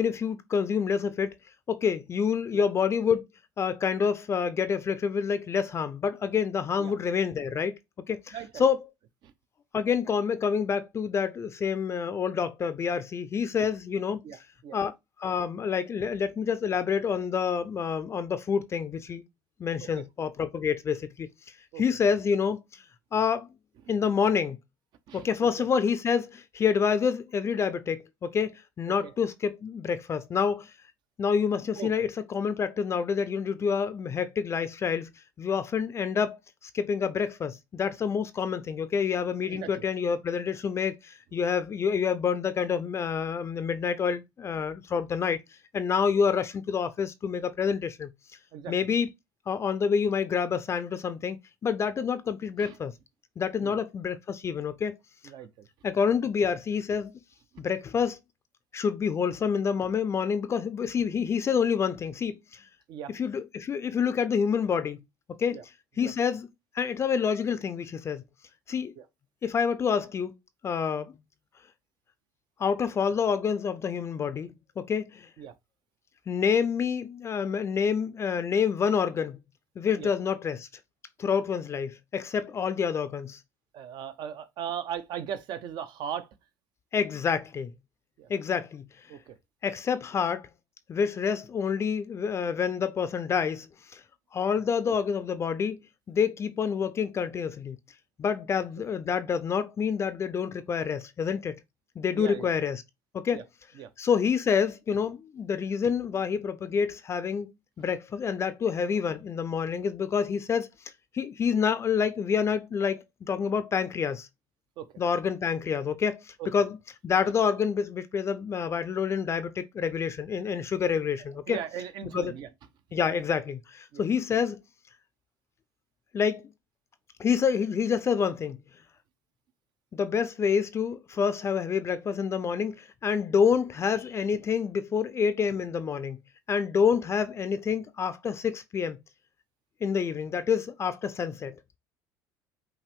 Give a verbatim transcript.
if you consume less of it, okay, you'll your body would uh, kind of uh, get afflicted with like less harm, but again the harm Yeah. would remain there, right? Okay, Right. Right. so again com- coming back to that same uh, old doctor B R C, he says, you know, Yeah. Yeah. uh, um, like le- let me just elaborate on the um, on the food thing which he Okay. mentions or propagates basically. He Okay. says, you know, uh, in the morning, okay, first of all he says he advises every diabetic, okay, not Okay. to skip breakfast. Now now you must have seen that Okay. it's a common practice nowadays that, you know, due to our hectic lifestyles, we often end up skipping a breakfast. That's the most common thing. Okay, you have a meeting to Exactly. attend, you have a presentation to make, you have you, you have burned the kind of um, the midnight oil uh, throughout the night, and now you are rushing to the office to make a presentation. Exactly. Maybe uh, on the way you might grab a sandwich or something, but that is not complete breakfast. That is not a breakfast even. Okay, Right. Right. according to B R C, he says breakfast should be wholesome in the morning morning because see he, he says only one thing. See, Yeah. if you do, if you if you look at the human body, okay, Yeah. he Yeah. says, and it's a very logical thing which he says. See, Yeah. if I were to ask you, uh, out of all the organs of the human body, okay, Yeah. name me um, name uh, name one organ which Yeah. does not rest throughout one's life except all the other organs. Uh, uh, uh, uh, I, I guess that is the heart. Exactly, Yeah. exactly. Okay. Except heart, which rests only uh, when the person dies. All the other organs of the body, they keep on working continuously. But that uh, that does not mean that they don't require rest, isn't it? They do Yeah. Yeah. require rest. Okay. Yeah. Yeah. So he says, you know, the reason why he propagates having breakfast, and that too heavy one in the morning, is because he says he, he's now like we are not like talking about pancreas, Okay. the organ pancreas, okay, Okay. because that is the organ which, which plays a uh, vital role in diabetic regulation, in, in sugar regulation, okay, Yeah. in- because Insulin. it, Yeah. yeah, exactly. So Yeah. he says, like he said, he, he just says one thing: the best way is to first have a heavy breakfast in the morning, and don't have anything before eight a m in the morning, and don't have anything after six p m in the evening, that is after sunset.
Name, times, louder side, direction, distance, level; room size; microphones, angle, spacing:
voice 1, 0.0-1.3 1.7-3.2 3.6-7.7 8.1-8.8 9.7-14.2 14.7-14.9 15.2-19.2 19.6-21.3 21.8-22.6 23.1-23.5 23.9-24.6 25.1-30.7 31.2-35.1 35.4-45.4 45.7-48.1 48.7-49.1 49.5-51.4 51.6-52.9 53.4-54.9 55.8-57.1 57.6-58.2 58.7-62.6 63.1-65.0 65.4-65.6 66.0-66.5 66.7-68.2 68.7-68.9 69.4-70.3 70.6-71.1 72.6-75.3 76.3-79.4 79.8-80.7 81.2-83.4 86.9-87.7 88.3-88.8 89.6-90.5 90.9-93.7 93.9-94.0 94.3-95.8 96.1-97.8 98.2-101.6 102.0-102.8 103.1-103.4 104.0-107.5 107.8-110.7 111.1-114.3 115.0-116.8 117.0-121.6 122.1-122.3 122.9-124.6 126.1-126.4 127.2-128.6 129.9-136.2 136.5-139.0 139.8-141.6, left 6 dB, 30° left, 0.5 m, -27 dB
voice 2, 8.3-8.6 9.2-9.3 14.2-14.4 14.6-14.8 19.8-20.0 21.7-21.8 25.1-25.3 25.6-25.7 29.0-29.1 31.8-32.1 39.5-39.8 48.5-48.7 52.6-52.8 53.6-53.8 55.2-55.7 62.9-63.1 65.5-65.6 66.0-66.1 69.0-69.1 75.4-75.5 80.0-80.1 83.7-86.3 88.2-88.3 89.1-89.4 94.9-95.0 102.1-102.6 103.3-103.4 103.8-103.9 114.8-114.9 116.4-116.5 121.5-122.5 123.9-124.0, right 9 dB, 55° right, 0.7 m, -38 dB
5.6 x 2.6 x 3.4 m
supercardioid pair, 110°, 9 cm